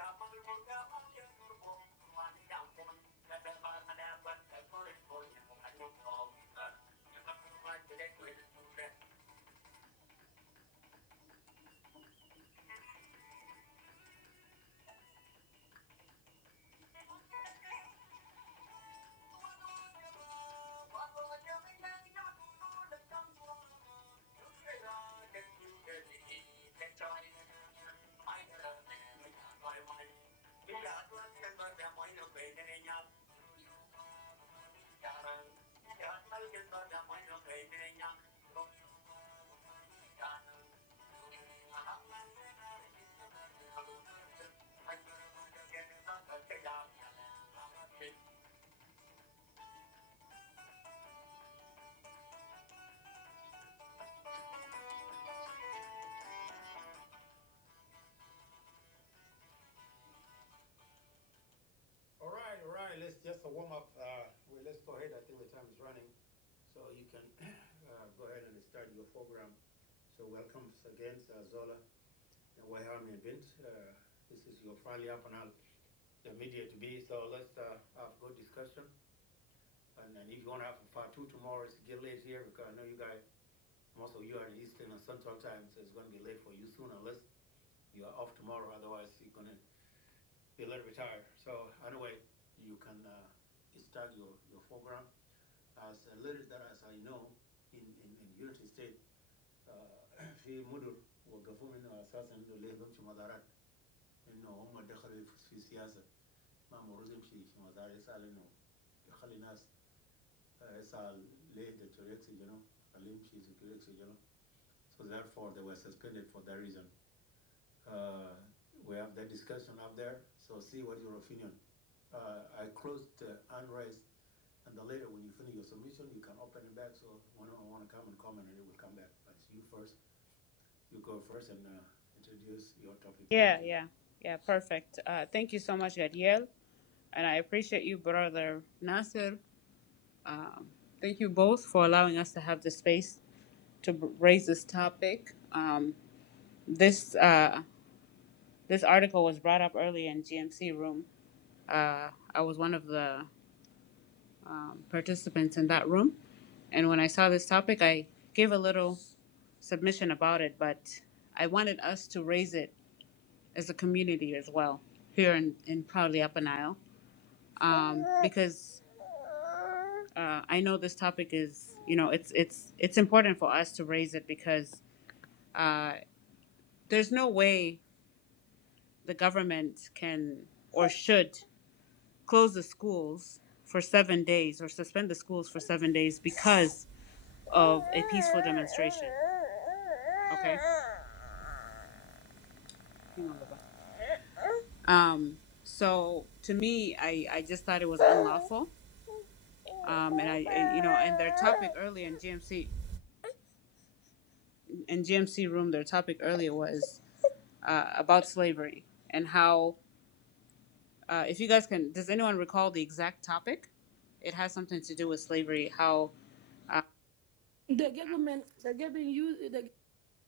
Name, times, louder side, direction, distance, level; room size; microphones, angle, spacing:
voice 1, 0.0-61.5 62.2-66.1 66.7-69.5 70.2-71.8 72.6-75.8 76.2-78.9 80.0-83.2 83.9-87.2 87.9-90.2 90.6-92.2 92.6-93.3 93.7-95.5 95.8-97.3 97.7-98.9 99.7-103.4 104.3-106.0 106.7-108.5 109.0-109.7 110.6-112.6 112.9-114.2 115.0-116.9 117.8-121.6 122.1-124.0 124.6-129.9 130.9-133.7, left 3 dB, 80° left, 4.6 m, -51 dB
voice 2, 133.3-133.9 134.2-134.8 135.1-136.5 137.1-139.4 140.3-140.7 141.0-143.1 143.8-145.2 145.5-145.9 146.7-147.6 148.7-151.0 151.7-153.3 154.5-156.2 156.7-158.1 158.3-159.0 159.6-161.0 161.3-162.7 163.6-164.8 165.2-166.7 167.6-174.7 175.5-176.0 176.9-177.8 179.1-180.4 180.7-181.4 182.3-183.2 183.7-186.8 187.5-191.9 193.2-195.4 195.7-198.7 199.1-199.3 199.7-202.7 203.2-203.3 204.7-207.0 207.2-207.3 207.6-208.7 209.1-209.7 211.1-213.6 214.2-216.1 216.7-216.8, left 10 dB, 35° left, 0.4 m, -30 dB
sound 1, 185.8-203.0, right 6 dB, 35° right, 1.0 m, -53 dB
voice 3, 217.7-219.7, right 14 dB, 55° right, 0.6 m, -34 dB
8.8 x 6.7 x 5.1 m
supercardioid pair, 75°, 30 cm